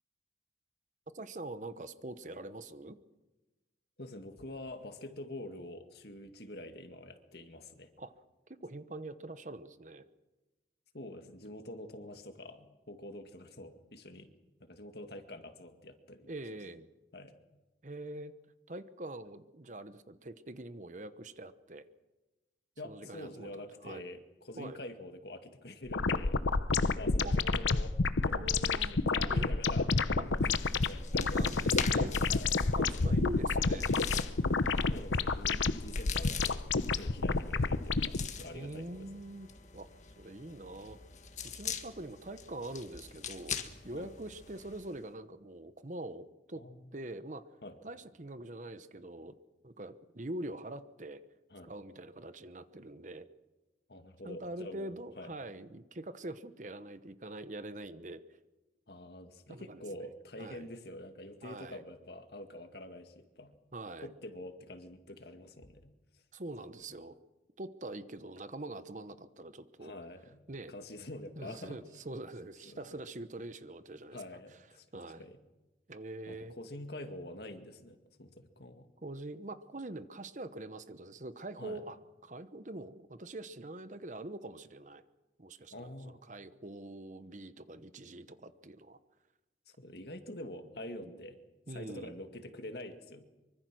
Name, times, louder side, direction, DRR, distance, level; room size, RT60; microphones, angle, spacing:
voice 1, 1.1-3.0 8.0-8.1 8.5-10.1 16.3-16.9 17.8-18.3 18.7-21.9 22.8-24.1 24.6-24.8 27.2-27.3 28.3-28.9 29.3-29.5 30.2-30.3 31.1-32.2 32.8-33.9 38.5-39.9 40.2-41.0 41.4-43.6 43.8-46.6 46.9-47.5 47.8-49.4 49.6-51.2 51.6-53.3 54.2-58.2 59.5-60.1 60.4-60.7 61.4-61.8 63.7-64.1 66.3-67.2 67.6-69.9 70.5-70.7 71.4-74.2 74.9-75.3 75.9-76.5 79.0-85.0 85.4-89.0 91.0-91.1 91.7-92.1, right 2 dB, 40° right, 12 dB, 0.9 m, -44 dB
voice 2, 4.0-7.9 10.9-14.3 14.6-16.3 17.1-17.4 22.8-26.4 26.9-27.9 28.2-31.5 32.3-32.5 34.9-36.7 36.9-39.1 43.9-44.1 46.5-46.9 47.6-47.8 51.5-51.7 53.9-55.3 58.9-63.5 64.0-65.9 69.8-70.4 70.7-71.8 72.7-73.0 74.1-74.9 75.2-75.4 76.3-78.9 81.6-81.8 85.7-86.2 89.7-91.4 91.7-93.2, left 1 dB, 55° left, 7 dB, 2.1 m, -46 dB
sound 1, 25.9-38.3, left 3 dB, 85° left, 0.9 m, -30 dB
sound 2, 30.4-45.0, left 7 dB, 40° left, 1.8 m, -44 dB
24.5 x 24.0 x 6.3 m, 1.1 s
head